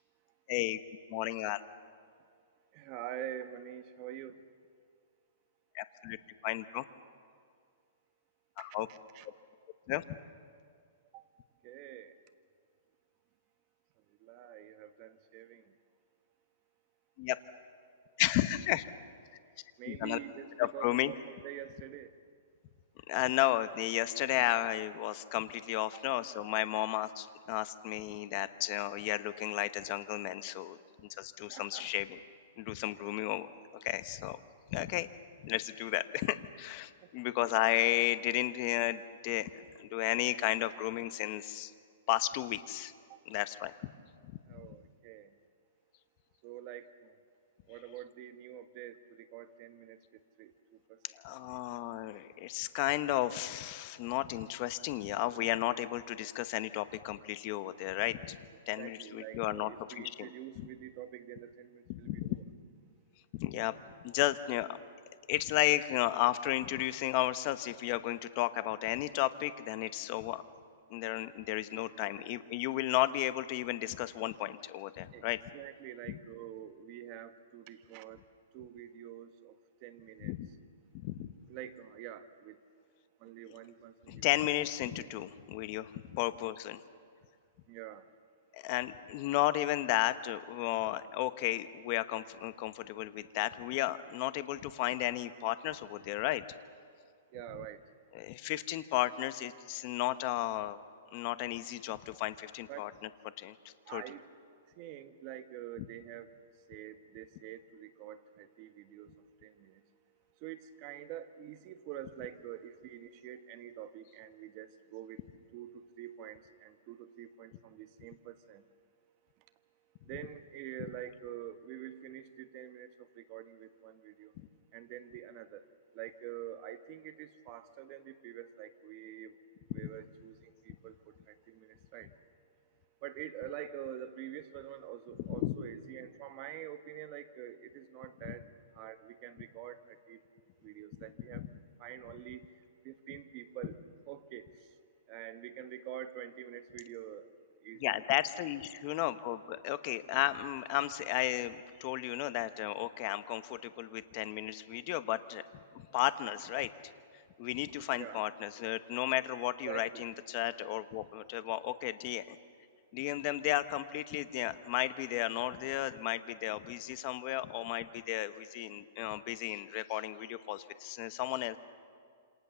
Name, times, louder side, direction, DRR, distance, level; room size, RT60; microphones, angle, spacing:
voice 1, 0.5-0.8 1.1-1.6 5.7-6.2 6.4-6.8 8.6-8.9 9.9-10.0 17.2-17.4 18.2-18.8 19.9-20.2 20.6-21.1 23.1-32.2 32.6-33.5 33.8-34.4 34.7-35.1 35.4-41.7 42.1-42.9 43.3-43.9 51.1-58.4 58.7-60.3 60.6-60.7 61.9-62.4 63.3-63.8 64.0-64.8 65.3-70.4 70.9-75.4 76.1-76.2 80.2-80.5 80.9-81.3 84.1-86.8 88.5-96.4 97.6-97.7 98.1-100.8 101.1-102.9 103.4-103.6 103.9-104.0 105.8-105.9 129.7-129.8 135.2-135.5 138.2-138.3 141.3-141.5 147.8-155.4 155.9-156.7 157.4-162.4 162.9-171.6, left 15 dB, 40° left, 13 dB, 1.0 m, -33 dB
voice 2, 2.7-4.4 9.1-9.3 11.1-11.2 11.6-12.1 14.2-15.6 19.8-21.1 21.4-22.1 25.9-26.0 31.5-31.9 43.1-43.2 44.5-45.3 46.4-46.9 47.7-49.0 49.3-50.0 50.4-50.5 50.9-51.0 51.3-51.6 58.8-62.4 71.7-71.8 72.0-72.2 75.1-75.2 75.5-78.2 78.5-79.5 79.8-80.3 81.5-82.6 83.2-84.2 84.6-85.1 87.7-88.0 97.3-97.8 102.7-102.9 103.9-104.2 104.8-106.3 106.7-109.1 109.4-109.7 110.4-115.2 115.5-118.6 120.1-122.9 123.2-124.3 124.7-125.6 125.9-129.4 129.7-130.4 130.6-130.9 131.5-132.1 133.0-138.4 138.8-139.8 140.1-140.2 140.6-141.4 141.8-142.4 142.8-143.8 144.1-144.5 145.1-147.3 147.6-148.0 157.9-158.2 159.6-160.0, right 11 dB, 35° right, 9 dB, 1.3 m, -46 dB
27.5 x 27.0 x 7.0 m, 2.1 s
hypercardioid pair, 155°, 0 cm